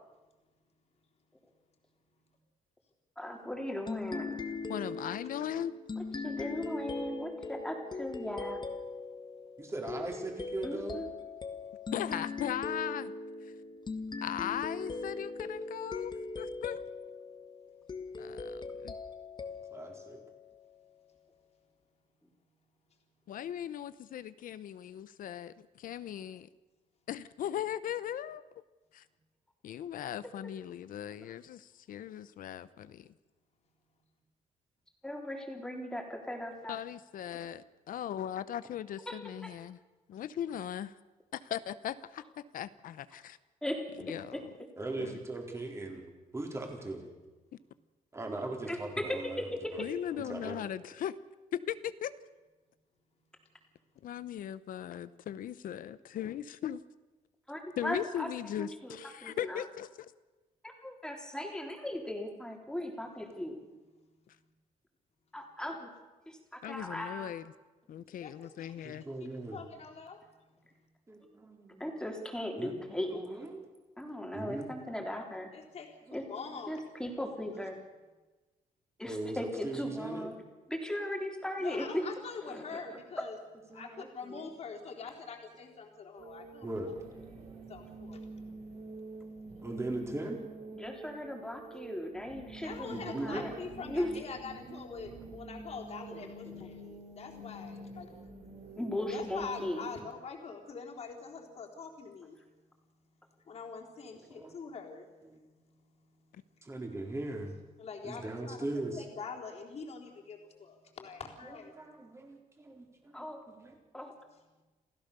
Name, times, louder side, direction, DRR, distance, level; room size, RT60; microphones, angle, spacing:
voice 1, 3.2-4.4 6.0-8.6 10.6-11.1 35.0-36.8 39.1-39.2 39.4-39.5 43.6-44.4 48.7-49.9 57.5-58.3 58.6-59.6 60.6-63.6 65.3-65.9 66.3-67.3 71.2-71.3 71.8-73.4 74.0-75.5 76.1-76.2 76.7-77.8 79.0-80.3 80.7-82.0 82.5-83.3 90.7-94.1 98.8-99.9 113.1-113.4 113.9-114.1, left 1 dB, 5° left, 2 dB, 3.6 m, -38 dB
sound 1, 3.9-21.0, left 3 dB, 30° left, 1.7 m, -40 dB
voice 2, 4.7-5.7 11.9-13.1 14.2-16.8 18.2-19.0 23.3-26.5 27.1-28.4 28.9-29.0 29.6-33.1 36.7-39.8 40.1-41.0 41.3-43.4 44.0-44.5 45.0-45.2 49.8-51.1 51.5-52.1 54.0-56.8 57.8-59.9 66.6-67.4 67.9-69.0, left 10 dB, 70° left, 15 dB, 0.9 m, -38 dB
voice 3, 9.6-11.0 19.7-20.2 44.8-46.1 46.3-47.0 48.1-49.8 50.3-50.6 68.8-69.6 71.1-71.8 72.6-72.7 73.1-73.6 74.3-74.7 76.1-76.6 77.5-77.6 79.0-80.3 83.7-84.5 86.6-86.9 89.6-90.4 92.9-93.4 96.1-96.7 104.3-104.5 105.3-105.4 106.6-107.6 108.0-109.0 111.4-113.7, right 2 dB, 20° right, 2 dB, 4.2 m, -39 dB
voice 4, 68.2-70.3 70.6-70.7 75.5-76.8 81.6-83.4 83.7-86.7 87.7-88.4 88.7-89.3 92.6-98.3 99.1-102.4 103.5-106.2 107.8-111.7, left 5 dB, 45° left, 1 dB, 3.8 m, -45 dB
sound 2, 86.2-100.0, right 2 dB, 75° right, 6.9 m, -48 dB
28.0 x 16.0 x 6.9 m, 1.2 s
cardioid pair, 145°, 15 cm